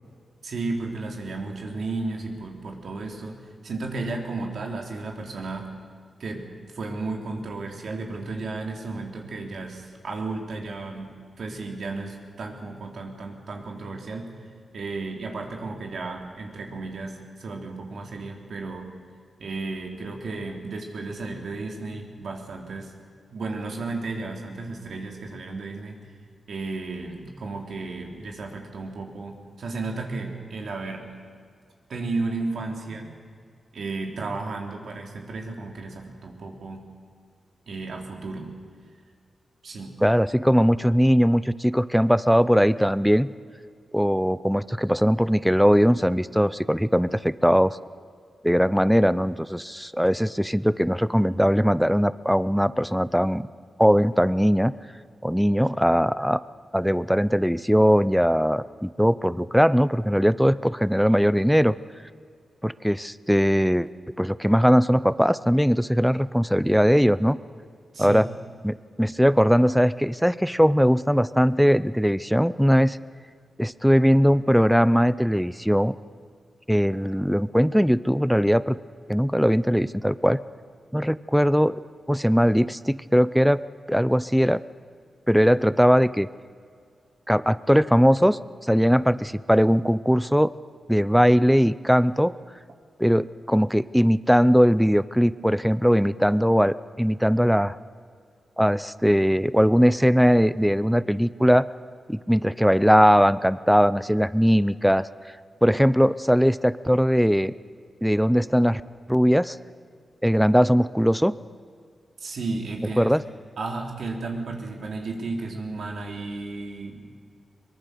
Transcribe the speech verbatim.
Sí, porque la seguían muchos niños y por, por todo esto. Siento que ella como tal ha sido una persona que fue muy controversial. De pronto ya en este momento que ya es adulta, ya pues sí, ya no es tan como como tan, tan, tan controversial. Eh, y aparte como que ya, entre comillas, se volvió un poco más seria. Pero eh, creo que después de salir de Disney, bastantes, bueno, no solamente ella, bastantes estrellas que salieron de Disney eh, como que les afectó un poco. O sea, se nota que el haber tenido una infancia eh, trabajando para esta empresa como que les afectó un poco eh, al futuro. Sí, Claro, así como muchos niños, muchos chicos que han pasado por ahí también, o como estos que pasaron por Nickelodeon, se han visto psicológicamente afectados de gran manera, ¿no? Entonces, a veces yo siento que no es recomendable mandar a una, a una persona tan joven, tan niña o niño a, a- a debutar en televisión y, a- y todo por lucrar, ¿no? Porque en realidad todo es por generar mayor dinero, porque este, pues los que más ganan son los papás también, entonces es gran responsabilidad de ellos, ¿no? sí. Ahora, me, me estoy acordando, ¿sabes qué? ¿Sabes qué shows me gustan bastante de televisión? Una vez estuve viendo un programa de televisión que lo encuentro en YouTube en realidad, porque nunca lo vi en televisión tal cual. No recuerdo cómo se llama, Lipstick, creo que era, algo así era, pero era, trataba de que ca- actores famosos salían a participar en un concurso de baile y canto, pero como que imitando el videoclip, por ejemplo, o imitando, al, imitando a la, a este, o alguna escena de, de alguna película, y mientras que bailaban, cantaban, hacían las mímicas. Por ejemplo, sale este actor de, de ¿Dónde están las rubias? El grandazo musculoso, Sí, eh, ¿te que, acuerdas? ajá, que él también participa en L G T, que es un man ahí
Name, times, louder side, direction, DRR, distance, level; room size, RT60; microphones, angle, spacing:
voice 1, 0.4-3.4 3.6-5.7 6.2-14.3 14.7-18.9 19.4-22.9 23.3-26.0 26.5-31.1 31.9-33.1 33.7-36.9 37.7-38.6 39.6-40.0 67.9-68.2 112.2-113.1 113.6-117.1, right 3 dB, 75° right, 2 dB, 3.3 m, -33 dB
voice 2, 40.0-43.3 43.9-47.8 48.4-53.5 53.8-54.7 55.2-56.4 56.7-61.7 62.6-63.9 64.2-67.4 68.0-68.3 68.6-73.0 73.6-76.0 76.7-78.8 79.1-80.4 80.9-81.8 82.1-83.6 83.9-84.6 85.3-86.3 87.3-88.4 88.7-90.5 90.9-92.3 93.0-97.7 98.6-101.7 102.1-105.0 105.6-107.5 108.0-108.8 109.1-109.6 110.2-111.3 113.0-113.2, equal, ahead, 17 dB, 0.5 m, -20 dB
23.0 x 22.5 x 6.7 m, 2.2 s
wide cardioid pair, 105°, 0 cm